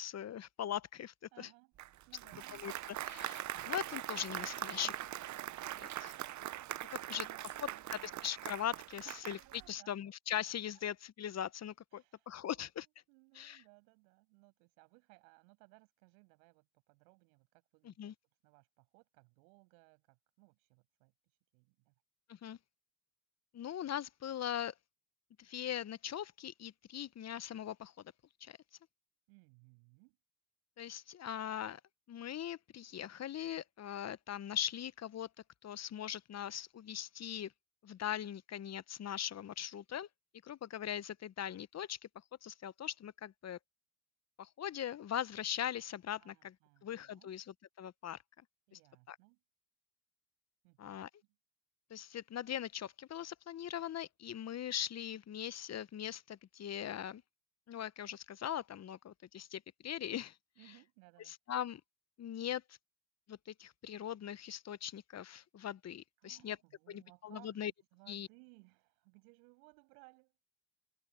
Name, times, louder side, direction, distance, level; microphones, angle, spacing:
voice 1, 0.0-1.5 2.5-2.7 3.0-4.9 5.8-6.1 7.1-7.3 8.2-9.4 9.7-12.9 13.3-13.6 17.8-18.1 22.3-22.6 23.5-24.7 25.4-27.9 28.4-28.6 30.8-31.8 32.1-35.3 35.6-37.5 37.8-40.1 40.4-42.0 42.4-43.6 44.4-46.5 46.8-48.2 49.1-49.2 50.8-51.1 51.9-57.2 57.7-60.4 61.3-61.8 62.2-62.6 63.3-66.6 66.9-67.7 68.1-68.3, left 10 dB, 35° left, 0.8 m, -40 dB
voice 2, 1.3-1.7 2.1-2.6 5.9-6.3 6.6-8.1 9.0-9.9 11.9-12.6 13.1-18.1 18.4-21.9 29.3-30.2 46.2-47.3 48.7-49.4 50.6-51.0 60.6-61.3 66.2-70.3, right 34 dB, 85° right, 6.7 m, -63 dB
Applause, 1.8-9.7, right 13 dB, 40° right, 0.6 m, -42 dB
supercardioid pair, 75°, 44 cm